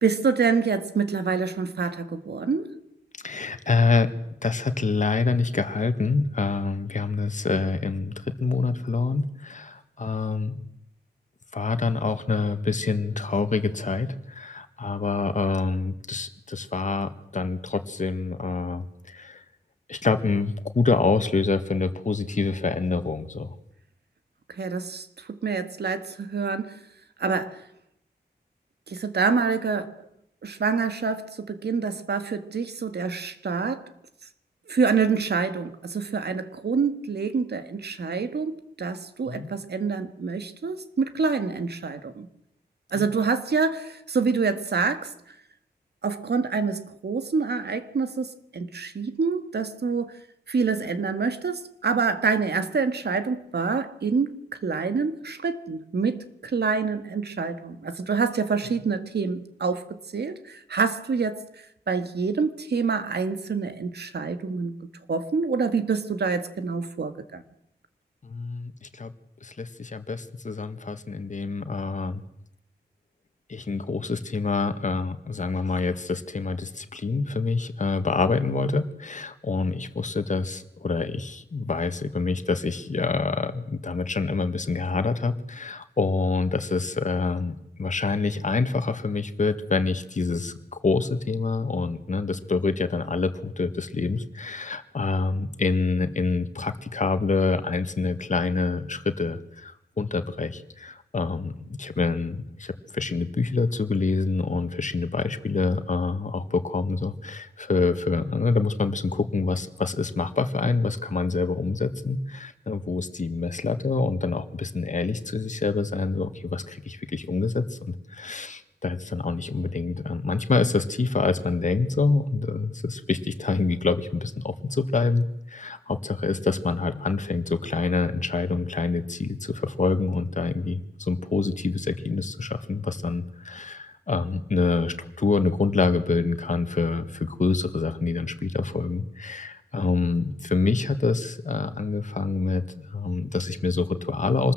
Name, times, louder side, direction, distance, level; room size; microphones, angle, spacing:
voice 1, 0.0-2.7 24.6-26.8 27.2-27.6 28.9-29.9 30.4-33.9 34.7-42.3 42.9-45.1 46.0-50.1 50.5-61.4 61.9-64.7 65.1-67.4, right 5 dB, 70° right, 1.9 m, -26 dB
voice 2, 3.2-4.1 4.4-10.6 11.5-19.4 19.9-23.5 39.3-39.5 42.9-43.1 68.2-69.1 69.4-72.2 73.5-87.5 87.8-144.5, left 4 dB, 45° left, 1.8 m, -26 dB
25.5 x 20.5 x 7.7 m
wide cardioid pair, 115°, 17 cm